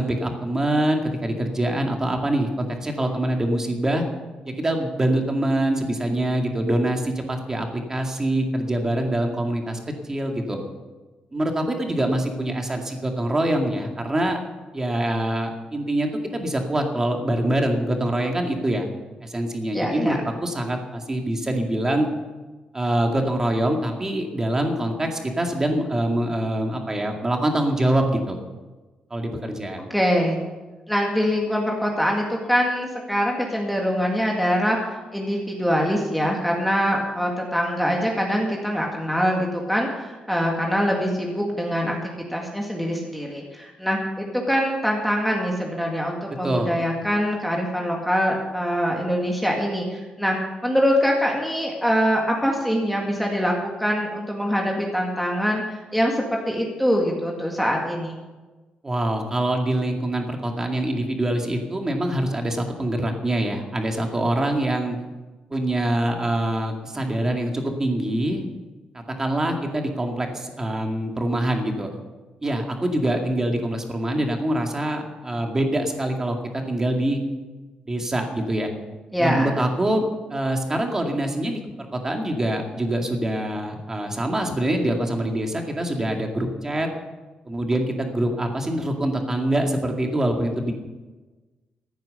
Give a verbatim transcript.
Backup teman ketika di kerjaan atau apa nih, konteksnya kalau teman ada musibah, ya kita bantu teman sebisanya gitu, donasi cepat via aplikasi, kerja bareng dalam komunitas kecil gitu. Menurut aku itu juga masih punya esensi gotong royong ya, karena ya intinya tuh kita bisa kuat kalau bareng-bareng, gotong royong kan itu ya esensinya. Iya Jadi menurut iya. aku sangat masih bisa dibilang, eee, gotong royong tapi dalam konteks kita sedang, eee, me eee, apa ya, melakukan tanggung jawab gitu, kalau di pekerjaan. Oke. Nah, di lingkungan perkotaan itu kan sekarang kecenderungannya adalah individualis ya, karena, eee, tetangga aja kadang kita nggak kenal gitu kan, eee, karena lebih sibuk dengan aktivitasnya sendiri-sendiri. Nah, itu kan tantangan nih sebenarnya untuk Betul. membudayakan kearifan lokal, eee, Indonesia ini. Nah, menurut Kakak nih, eee, apa sih yang bisa dilakukan untuk menghadapi tantangan yang seperti itu gitu untuk saat ini? Wow, kalau di lingkungan perkotaan yang individualis itu memang harus ada satu penggeraknya ya, ada satu orang yang punya, eee, kesadaran yang cukup tinggi, katakanlah kita di kompleks, mmm, perumahan gitu. Iya, aku juga tinggal di kompleks perumahan dan aku ngerasa, eee, beda sekali kalau kita tinggal di desa gitu ya. Dan menurut Ya. aku, eee, sekarang koordinasinya di perkotaan juga juga sudah, eee, sama sebenarnya dilakukan sama di desa, kita sudah ada grup chat, kemudian kita grup apa sih, rukun tetangga seperti itu walaupun itu di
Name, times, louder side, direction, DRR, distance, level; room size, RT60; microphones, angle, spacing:
voice 1, 0.0-4.0 4.5-9.8 10.1-10.6 11.3-14.4 14.7-18.9 19.2-22.1 22.7-28.4 29.1-29.9 46.4-46.7 58.8-65.0 65.5-68.5 68.9-71.9 72.4-77.2 77.9-78.7 79.2-81.6 81.9-86.9 87.5-90.7, right 1 dB, 20° right, 3 dB, 2.2 m, -24 dB
voice 2, 19.7-20.2 29.9-30.4 30.9-58.2 79.1-79.5, equal, ahead, -1 dB, 2.0 m, -24 dB
15.5 x 9.3 x 6.8 m, 1.2 s
cardioid pair, 135°, 3 cm